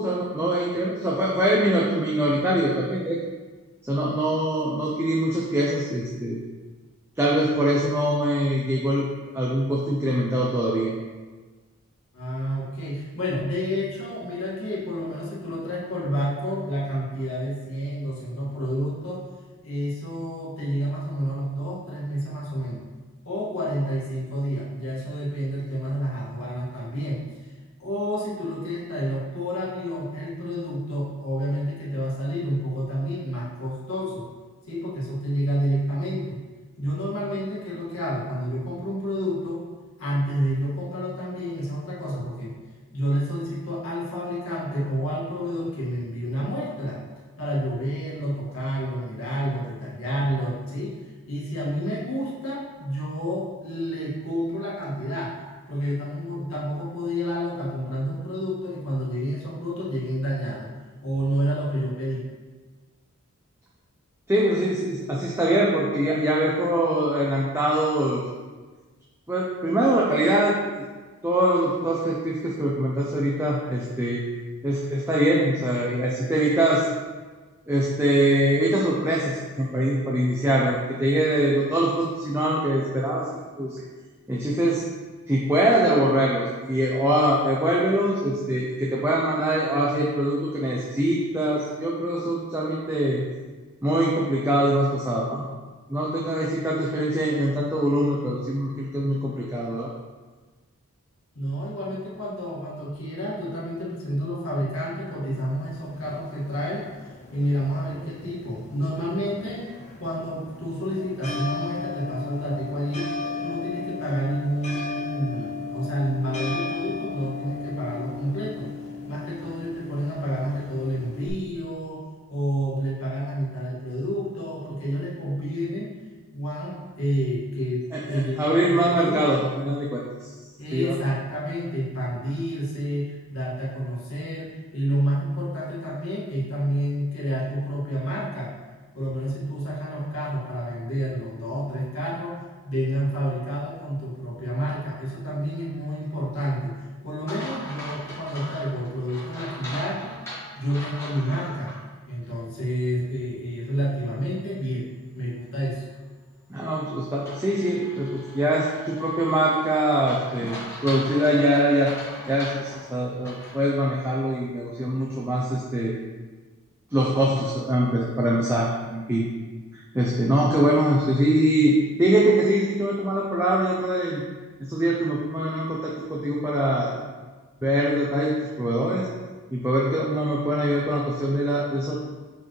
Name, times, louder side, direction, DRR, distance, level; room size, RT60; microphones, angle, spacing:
voice 1, 0.0-3.2 3.9-6.4 7.2-9.1 9.3-10.9 64.3-68.2 69.3-70.8 71.2-74.2 74.6-76.9 77.7-83.8 84.3-84.8 85.3-93.2 93.8-95.4 95.9-99.9 127.9-130.0 130.7-131.0 156.5-160.5 160.8-161.9 162.3-166.0 166.9-169.3 169.7-174.2 174.6-177.0 177.6-179.1 179.5-182.0, right 1 dB, 10° right, -5 dB, 0.5 m, -23 dB
voice 2, 12.1-19.2 19.6-22.8 23.2-27.2 27.8-34.3 34.7-36.4 36.8-39.6 40.0-42.5 42.9-47.0 47.4-50.9 51.3-55.4 55.7-60.7 61.0-62.2 101.4-109.7 110.0-113.1 113.4-118.7 119.1-122.0 122.3-126.0 126.3-129.3 130.6-138.5 138.9-142.3 142.6-151.7 152.1-154.9 155.1-155.8, equal, 70° left, -7 dB, 1.9 m, -29 dB
sound 1, 105.3-121.3, left 3 dB, 30° left, 0.6 m, -35 dB
sound 2, 147.3-151.8 152.2-152.3 157.3-163.6, left 1 dB, 10° left, 1.1 m, -39 dB
6.4 x 4.6 x 3.2 m, 1.3 s
head